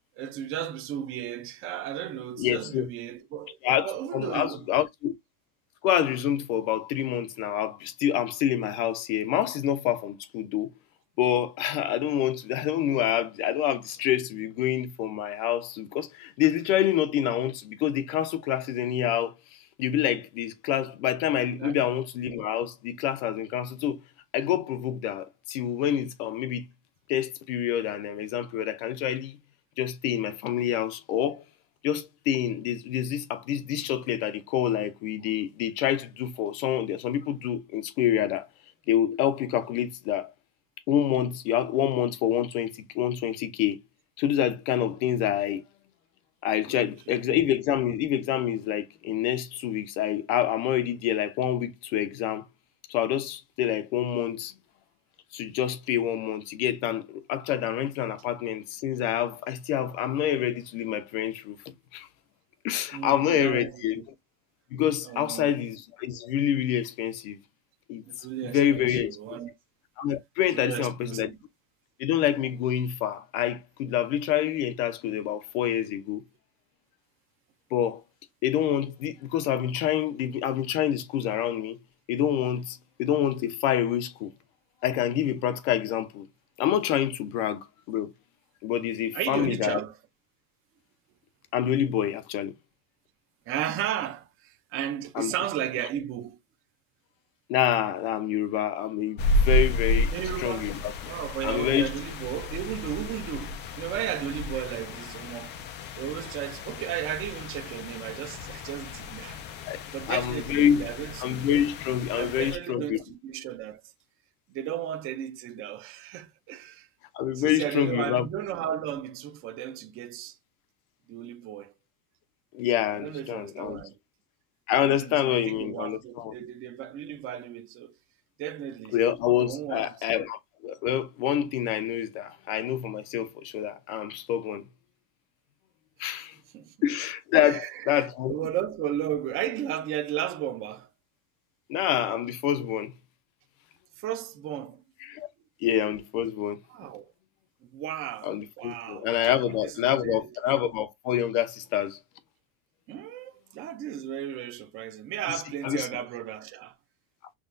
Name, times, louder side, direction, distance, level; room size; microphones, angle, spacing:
voice 1, 0.2-3.6 3.8-4.7 21.6-21.8 46.7-47.4 62.9-64.1 65.0-65.6 68.1-69.5 70.5-71.4 89.1-90.0 93.5-96.4 100.1-100.7 101.0-105.6 106.0-109.4 109.9-111.4 112.1-113.8 114.5-116.9 117.3-120.4 121.1-121.7 122.9-124.0 124.8-127.9 128.4-129.0 129.4-130.2 136.5-136.7 137.4-140.9 144.0-144.8 146.7-147.1 147.6-150.2 152.9-156.7, right 11 dB, 30° right, 0.6 m, -34 dB
voice 2, 2.4-2.9 3.6-5.1 5.8-10.7 11.2-19.3 19.8-24.0 24.3-26.6 27.1-29.3 29.8-31.4 31.8-38.5 38.9-40.3 40.9-43.8 44.2-45.6 46.4-52.4 52.9-54.5 55.3-61.6 61.9-62.1 62.6-64.0 64.7-67.4 67.9-69.2 70.0-71.3 72.0-76.2 77.7-78.0 78.4-81.8 82.1-84.3 84.8-86.3 86.6-88.1 88.6-89.8 91.5-92.5 95.1-95.3 97.5-99.2 99.4-100.1 100.4-101.1 101.4-101.9 109.7-109.8 110.1-110.9 111.2-113.0 117.1-118.3 122.5-123.8 124.7-126.3 128.9-134.6 136.0-136.4 136.8-138.4 141.7-142.9 145.0-145.3 145.6-146.6 148.2-152.0 155.3-155.9, left 11 dB, 70° left, 0.9 m, -27 dB
sound 1, 99.2-112.6, left 1 dB, 30° left, 0.3 m, -31 dB
6.1 x 2.3 x 2.6 m
cardioid pair, 155°, 42 cm